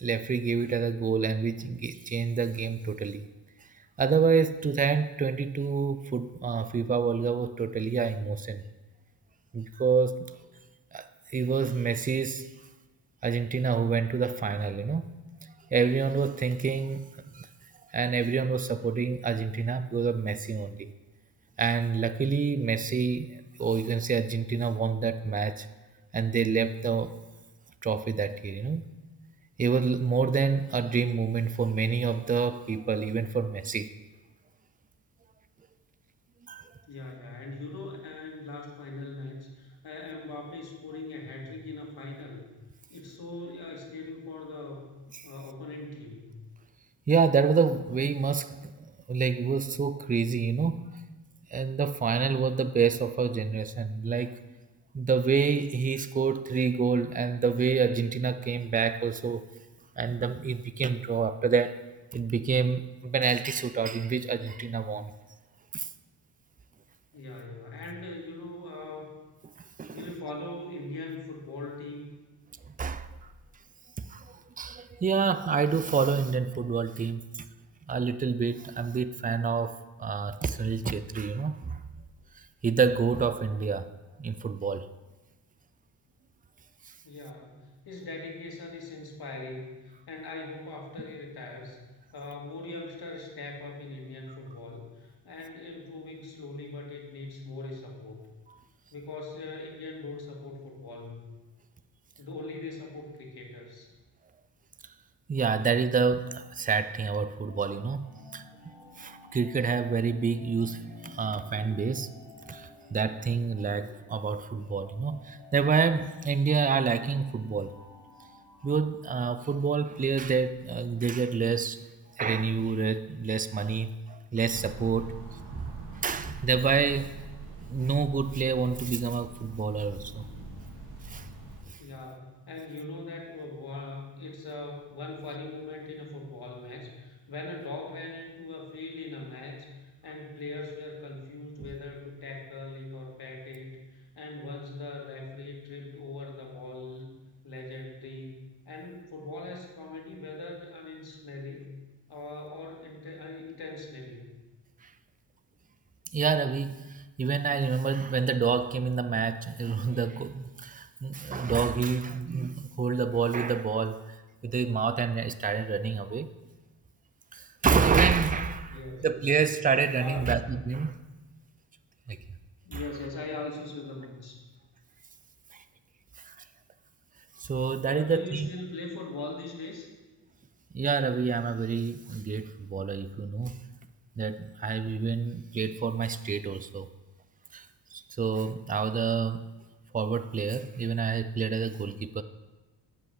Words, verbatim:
Referee gave it as a goal and we ch- changed the game totally. Otherwise, twenty twenty-two foot, uh, FIFA World Cup was totally a emotion because uh, it was Messi's Argentina who went to the final. You know, everyone was thinking and everyone was supporting Argentina because of Messi only. And luckily, Messi, or you can say Argentina, won that match, and they left the trophy that year. You know, it was more than a dream moment for many of the people, even for Messi. Yeah, yeah, and you know, and last final match, uh, Mbappe scoring a hat trick in a final. It's so uh, scary for the uh, opponent team. Yeah, that was a very much like it was so crazy, you know. And the final was the best of our generation. Like the way he scored three goals and the way Argentina came back also, and the, it became draw. After that, it became penalty shootout in which Argentina won. Yeah, yeah, and uh, you know, uh, will you follow Indian football team? Yeah, I do follow Indian football team a little bit. I'm a bit fan of uh, Sunil Chetri. You know, he's the goat of India in football. Yeah, his dedication is inspiring, and I hope after he retires, uh, more youngsters step up in Indian football and improving slowly, but it needs more support because uh, Indian don't support football, only they support cricketers. Yeah, that is the sad thing about football. You know, cricket have very big use uh, fan base. That thing lack about football. You know, that's why India are lacking football. Because uh, football players that uh, they get less revenue, re- less money, less support. That's why no good player want to become a footballer also. Yeah, and you know that uh, wa- it's a one funny moment in a football match when a dog ran into a field in a match and players were confused whether to tackle it or pet it. And once the referee tripped over the ball, legendary. And football has comedy whether unintentionally or, or int- uh, intentionally. Yeah, Ravi. Even I remember when the dog came in the match, you know, the go- dog he hold the ball with the ball with his mouth and started running away. Even Yes, the yes. players started running Uh, back with him. Like, yes, yes. I also saw the match. so that is Uh, the do you thing. still play football these days? Yeah, Ravi, I'm a very great footballer. If you know that, I have even played for my state also. So I was a forward player. Even I had played as a goalkeeper.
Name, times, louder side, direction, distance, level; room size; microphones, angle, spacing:
voice 1, 0.0-3.3 4.0-8.6 9.5-10.3 10.9-11.1 11.3-12.5 13.2-15.2 15.7-17.1 17.3-17.5 17.9-20.9 21.6-25.7 26.1-27.1 27.8-28.8 29.6-33.9 36.5-36.7 47.1-51.0 51.5-54.4 54.9-59.4 60.0-61.8 62.1-65.1 65.7-65.9 69.8-70.1 72.7-73.3 74.1-74.3 74.6-77.5 77.9-81.8 82.4-83.9 84.2-84.9 105.3-108.4 109.0-112.1 112.5-117.7 118.6-121.8 122.2-125.2 125.5-125.7 126.0-127.2 127.6-130.2 131.0-131.3 131.7-131.8 156.1-164.1 164.4-166.3 167.3-170.9 172.1-172.2 172.7-172.8 175.5-175.6 176.2-176.4 177.4-178.5 180.7-183.6 184.2-186.9 187.5-189.5 189.9-192.2, right 5 dB, 20° right, 0.4 m, -28 dB
voice 2, 36.9-42.5 42.9-44.9 45.2-46.3 67.1-69.1 69.9-72.1 87.0-91.8 92.1-98.2 98.9-101.3 102.2-103.9 131.8-147.1 147.4-148.4 148.7-151.7 152.1-154.3 168.7-169.2 170.0-170.3 172.7-174.4 177.9-179.9, left 2 dB, 60° left, 2.2 m, -41 dB
sound 1, 107.5-118.8, left 3 dB, 85° left, 2.2 m, -53 dB
sound 2, 124.5-131.6, right 3 dB, 75° right, 2.0 m, -43 dB
7.7 x 5.4 x 6.5 m
cardioid pair, 70°, 43 cm